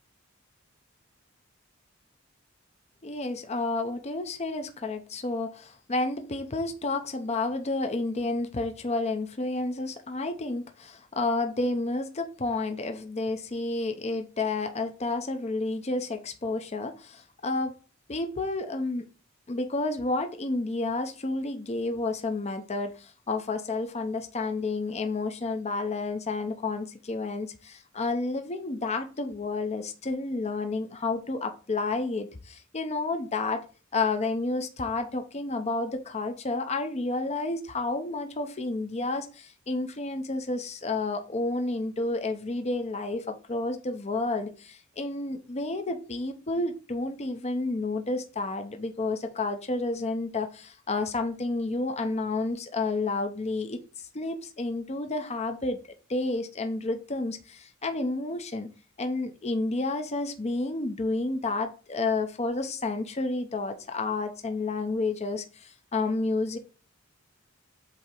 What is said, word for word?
Yes, uh, what you said is correct. So, when the people talks about the Indian spiritual influences, I think uh, they miss the point if they see it uh, as a religious exposure. Uh, people, um, because what India truly gave was a method of a self-understanding, emotional balance, and consequence. Uh, living that the world is still learning how to apply it. You know that uh, when you start talking about the culture, I realized how much of India's influences is uh, own into everyday life across the world in way the people don't even notice that, because the culture isn't uh, uh, something you announce uh, loudly. It slips into the habit, taste, and rhythms and emotion, and India's has been doing that uh, for the century. Thoughts, arts, and languages, um, music,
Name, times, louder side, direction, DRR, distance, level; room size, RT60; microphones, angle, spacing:
voice 1, 3.0-17.7 18.1-19.1 19.5-33.6 33.9-53.8 54.1-58.7 59.0-66.6, left 3 dB, 30° left, 6 dB, 0.6 m, -30 dB
7.9 x 2.9 x 4.3 m, 0.36 s
head